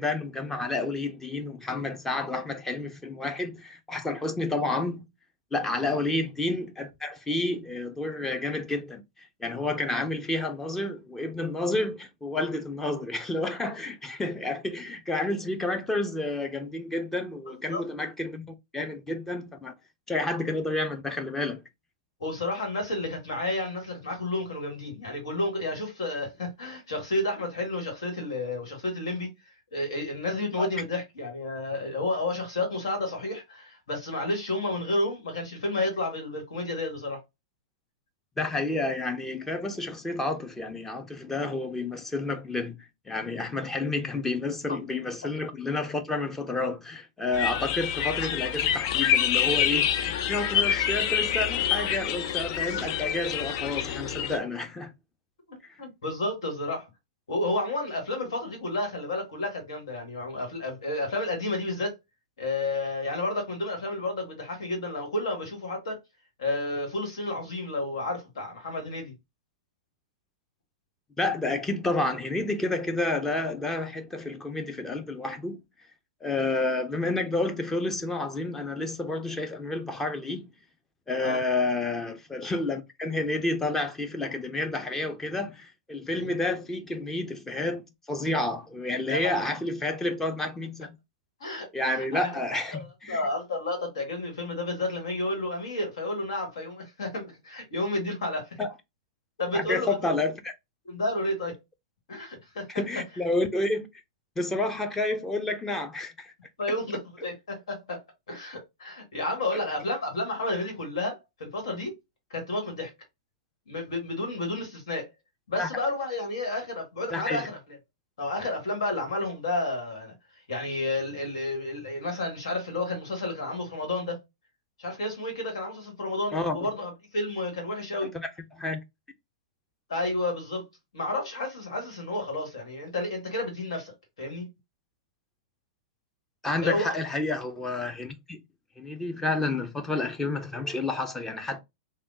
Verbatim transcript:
بقى انه مجمع علاء ولي الدين ومحمد سعد واحمد حلمي في فيلم واحد وحسن حسني طبعا. لا علاء ولي الدين ادى فيه دور جامد جدا، يعني هو كان عامل فيها الناظر وابن الناظر ووالده الناظر اللي هو يعني كان عامل فيه كاركترز جامدين جدا وكان متمكن منهم جامد جدا، فما مش اي حد كان يقدر يعمل ده، خلي بالك. وبصراحه الناس اللي كانت معايا الناس اللي كانت معايا كلهم كانوا جامدين، يعني كلهم يعني شوف شخصيه احمد حلمي وشخصيه وشخصيه الليمبي، الناس دي بتموتني من الضحك. يعني هو هو شخصيات مساعده صحيح، بس معلش هم من غيرهم ما كانش الفيلم هيطلع بالكوميديا ديت بصراحه. ده حقيقه، يعني كفايه بس شخصيه عاطف، يعني عاطف ده هو بيمثلنا كلنا، يعني احمد حلمي كان بيمثل بيمثلنا كلنا في فتره من الفترات، اعتقد في فتره الاجازه تحديدا اللي هو ايه يا ترش يا ترش حاجه وانت فاهم انت اجازه بقى خلاص احنا مصدقنا. بالظبط بصراحه. هو عموما افلام الفتره دي كلها خلي بالك كلها كانت جامده، يعني الافلام القديمه دي بالذات يعني برضك من ضمن الافلام اللي برضك بتضحكني جدا لما كل ما بشوفه، حتى فول الصين العظيم لو عارفه بتاع محمد هنيدي. لا ده اكيد طبعا هنيدي كده كده، لا ده حته في الكوميدي في القلب لوحده. آه بما انك بقى قلت فول الصين العظيم، انا لسه برضو شايف امير البحار ليه، آه لما كان هنيدي طالع فيه في الاكاديميه البحريه وكده، الفيلم ده فيه كميه افيهات فظيعه، يعني اللي هي عارف الافيهات اللي بتقعد معاك مية سنه يعني. لا اكتر لقطه بتعجبني الفيلم ده بالذات لما يجي يقول له امير فيقول له نعم، فيقوم يقوم يديله على قفاه. طب بتقول له يحط على قفاه ده له ليه طيب؟ لو يقول له ايه بصراحه خايف اقول لك نعم فيقوم يا عم اقول لك افلام افلام محمد هنيدي كلها في الفتره دي كانت تموت من الضحك بدون بدون استثناء. بس بقى له بقى يعني ايه اخر بعد عن اخر افلام او اخر افلام بقى اللي عملهم ده، يعني ال ال ال مثلا مش عارف اللي هو كان المسلسل اللي كان عامله في رمضان ده، مش عارف كان اسمه ايه كده، كان عامل مسلسل في رمضان اه وبرضه قبليه فيلم كان وحش قوي. طلع فيه حاجه ايوه بالظبط. ما اعرفش، حاسس حاسس ان هو خلاص، يعني انت انت كده بتهين نفسك، فاهمني؟ عندك حق الحقيقه. هو هنيدي هنيدي فعلا الفتره الاخيره ما تفهمش ايه اللي حصل، يعني حتى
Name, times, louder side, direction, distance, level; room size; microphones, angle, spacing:
voice 1, 0.0-5.1 5.5-19.7 20.1-21.6 30.6-30.7 38.4-42.8 43.1-54.9 55.6-55.7 71.2-75.6 76.2-80.5 81.1-91.0 91.7-93.2 98.6-98.7 99.5-100.5 102.7-103.9 104.4-106.3 109.5-109.6 115.6-115.7 117.1-117.5 126.3-126.7 128.0-128.8 136.4-138.4 138.8-141.6, left 2 dB, 10° left, 0.6 m, -30 dB
voice 2, 22.2-29.3 29.7-37.2 55.5-56.9 57.3-61.9 62.4-66.0 66.4-69.1 81.2-81.4 86.2-86.3 89.1-89.4 91.4-92.4 92.7-98.6 99.4-100.1 100.8-101.5 102.1-102.7 106.6-108.0 108.3-111.9 112.3-112.9 113.7-115.1 115.5-117.8 118.2-120.1 120.5-124.2 124.8-128.1 129.9-130.6 130.9-133.9 134.2-134.4 136.6-136.9, left 2 dB, 70° left, 1.7 m, -31 dB
sound 1, 47.3-54.4, left 9 dB, 50° left, 0.4 m, -26 dB
3.4 x 2.3 x 2.6 m
hypercardioid pair, 110°, 3 cm